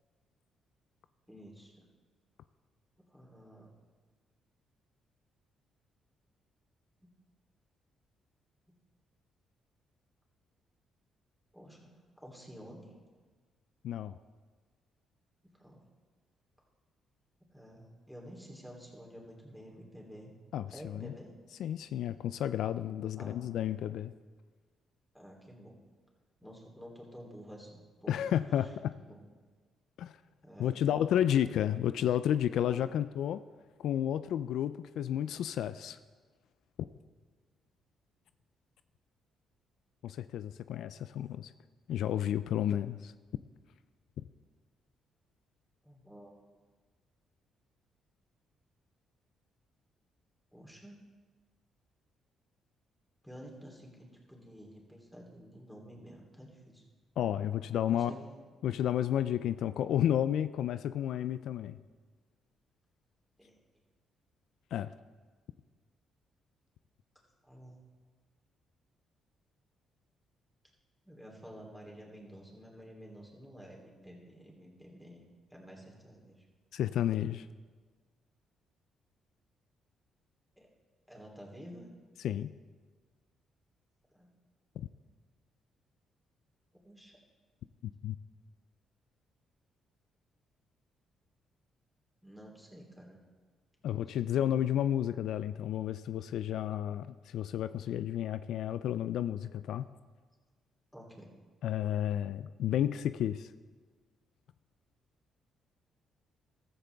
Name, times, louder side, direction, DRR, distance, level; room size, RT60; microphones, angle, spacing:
voice 1, 1.3-1.7 3.1-3.7 11.5-11.9 12.2-12.9 15.6-15.8 17.5-20.3 20.7-21.3 23.2-23.4 25.1-25.8 26.4-28.2 28.6-28.7 29.0-29.2 30.4-31.0 32.7-32.9 45.8-46.3 50.5-51.0 53.2-56.8 57.9-58.3 63.4-63.5 67.4-67.8 71.0-76.4 80.6-80.7 81.1-81.9 84.1-84.3 86.7-87.1 92.2-93.2 93.8-94.3 100.9-101.3, equal, ahead, -1 dB, 3.3 m, -51 dB
voice 2, 13.8-14.2 20.5-21.1 21.6-24.1 28.1-28.9 30.0-30.1 30.6-33.4 33.8-36.0 40.0-41.5 41.9-43.1 57.2-58.1 58.6-61.8 64.7-64.9 76.7-77.5 82.2-82.5 88.0-88.2 93.8-99.9 101.6-103.5, left 10 dB, 75° left, 13 dB, 0.3 m, -31 dB
14.5 x 13.5 x 3.5 m, 1.5 s
cardioid pair, 90°, 0 cm